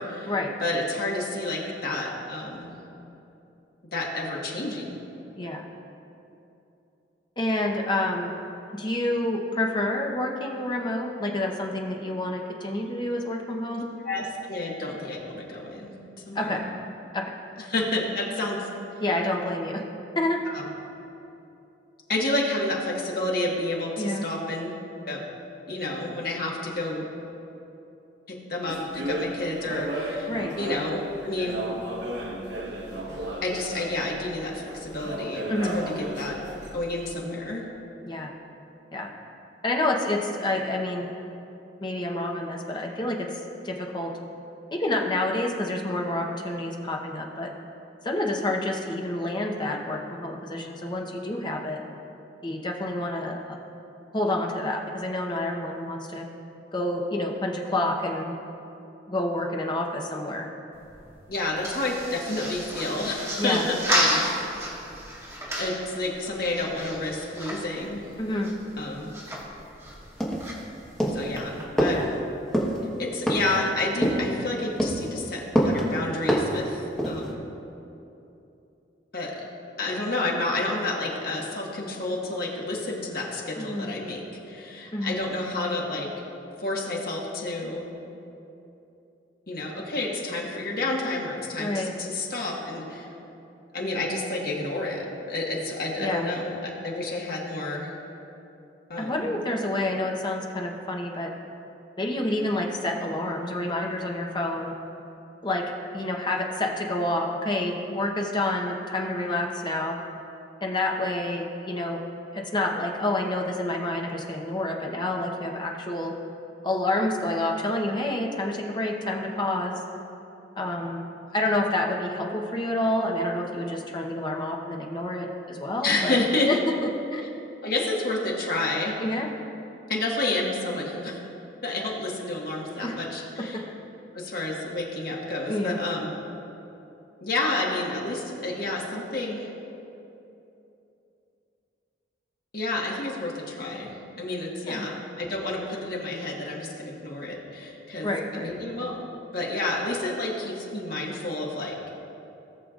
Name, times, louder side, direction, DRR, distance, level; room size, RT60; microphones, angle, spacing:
voice 1, 0.0-0.3 0.6-2.8 3.9-5.0 13.7-15.9 16.3-16.7 17.7-18.7 19.0-19.1 20.5-20.6 22.1-24.7 25.1-25.2 25.7-27.1 28.3-30.3 30.6-31.6 33.4-35.5 35.7-36.4 36.7-37.7 61.3-64.6 65.5-68.1 68.8-69.1 71.1-72.0 73.0-77.4 79.1-79.4 79.8-86.1 86.6-87.9 89.5-93.1 93.7-95.0 95.3-97.9 98.9-99.3 125.8-126.5 127.6-128.9 129.9-131.2 131.6-133.6 134.1-136.1 137.2-139.5 142.5-148.1 148.4-149.0 149.3-151.7, left 2 dB, 55° left, -2 dB, 1.6 m, -30 dB
voice 2, 7.4-8.4 8.7-13.9 16.3-16.6 17.1-17.2 19.0-19.8 20.1-20.4 24.0-24.2 30.3-30.5 35.5-35.8 38.0-38.3 38.9-39.1 39.6-41.1 41.8-44.1 44.7-47.5 48.0-51.8 52.4-53.6 54.1-56.3 56.7-58.3 59.1-60.5 63.4-63.6 68.2-68.5 71.9-72.1 83.5-83.9 84.9-85.2 91.6-91.9 96.0-96.2 99.0-101.3 102.0-104.7 105.4-105.6 105.9-110.0 110.6-112.0 112.3-116.1 116.6-119.8 120.6-121.0 121.3-126.2 126.5-126.6 127.1-127.3 129.0-129.3 132.8-133.0 135.5-135.8 144.7-144.9 148.0-148.5, left 1 dB, 25° left, 1 dB, 0.9 m, -28 dB
sound 1, 28.7-37.1, right 1 dB, 70° right, 1.3 m, -35 dB
sound 2, 60.7-71.6, equal, 15° right, 1.7 m, -33 dB
sound 3, 70.2-70.6 71.0-71.3 71.8-72.0 72.5-72.8 73.3-73.6 74.0-74.3 74.8-75.1 75.5-75.8 76.3-76.6 77.0-77.3, equal, 5° left, 1.2 m, -24 dB
17.5 x 6.8 x 2.5 m, 2.8 s
head